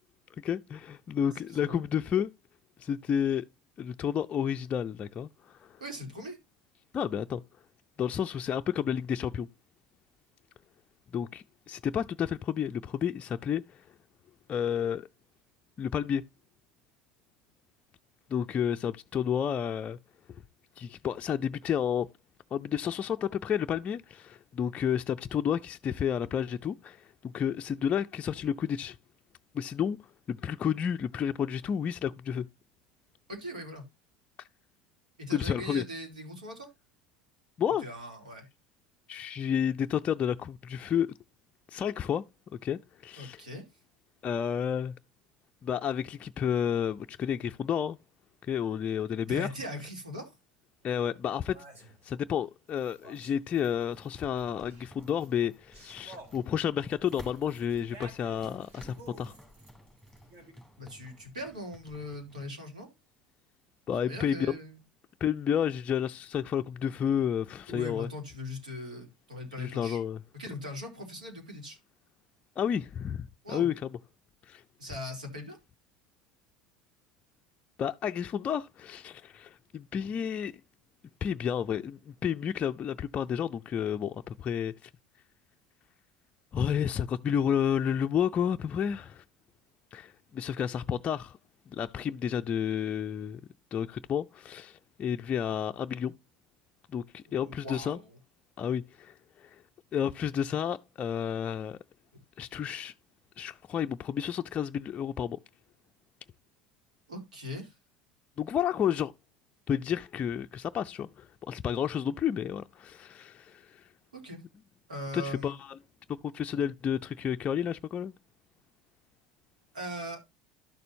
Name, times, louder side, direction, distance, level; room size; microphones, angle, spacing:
voice 1, 0.4-2.3 2.8-3.4 3.8-5.8 6.9-7.4 8.0-9.5 11.1-13.8 14.5-15.1 15.8-16.2 18.3-20.0 20.8-22.1 22.5-29.0 29.5-30.0 30.3-32.4 35.3-35.8 37.6-37.8 39.1-41.1 41.7-42.2 42.6-43.4 44.2-44.9 45.6-48.0 48.5-49.5 50.8-51.6 52.0-59.3 63.9-64.6 65.2-68.1 69.6-70.2 72.6-73.9 74.5-74.6 77.8-80.5 81.2-84.9 86.5-89.2 89.9-91.4 91.7-93.4 93.7-96.1 96.9-98.0 98.6-99.5 99.9-101.8 102.4-102.9 103.4-105.4 108.4-109.1 109.7-113.9 115.1-115.6 116.1-118.1, left 8 dB, 35° left, 0.4 m, -31 dB
voice 2, 1.5-1.8 5.8-6.4 33.3-33.8 35.2-36.7 37.8-38.5 43.2-43.6 49.3-50.3 60.8-62.9 64.0-64.8 67.7-70.0 70.3-71.8 73.4-73.7 74.8-75.6 97.3-98.2 107.1-107.7 114.1-114.4 114.9-115.6 119.7-120.2, left 1 dB, 85° right, 2.8 m, -40 dB
sound 1, 50.8-50.9 51.4-52.2 52.7-54.1 54.4-60.5, right 2 dB, 55° right, 3.5 m, -53 dB
sound 2, 53.7-62.5, equal, 5° right, 3.1 m, -53 dB
11.5 x 6.6 x 2.7 m
hypercardioid pair, 70°, 4 cm